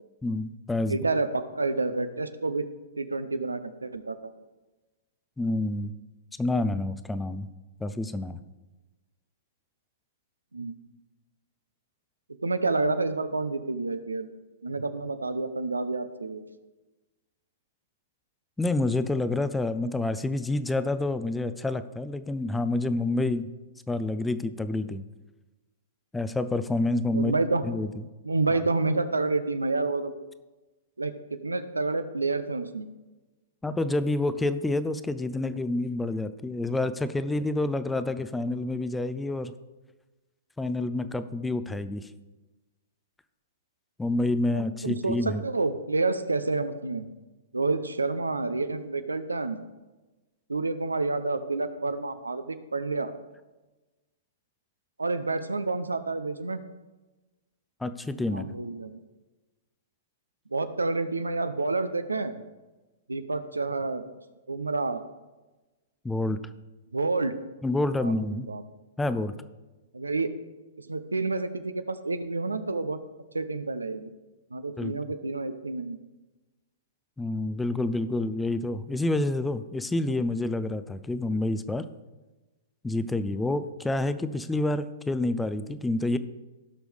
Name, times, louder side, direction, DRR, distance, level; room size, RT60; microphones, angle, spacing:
voice 1, 0.2-1.0 5.4-5.9 6.4-7.5 7.8-8.4 18.6-23.5 23.9-25.0 26.1-27.3 27.6-27.9 33.6-39.5 40.6-42.1 44.0-45.4 57.8-58.5 66.0-66.4 67.6-68.5 69.0-69.3 74.8-74.9 77.2-81.8 82.8-86.2, left 2 dB, 5° left, 12 dB, 0.5 m, -28 dB
voice 2, 0.9-2.7 3.0-4.3 10.5-10.7 12.4-14.3 14.6-16.4 27.1-27.6 28.2-30.1 31.0-32.9 44.5-47.1 47.5-49.6 50.5-53.1 55.0-56.6 58.2-59.0 60.5-62.4 63.1-64.0 64.5-65.0 66.9-67.3 68.0-68.6 69.9-70.3 70.8-73.0 73.3-74.1 74.5-76.0, right 3 dB, 85° right, 11 dB, 0.7 m, -29 dB
17.0 x 6.2 x 3.5 m, 1.1 s
figure-of-eight pair, 110°, 0 cm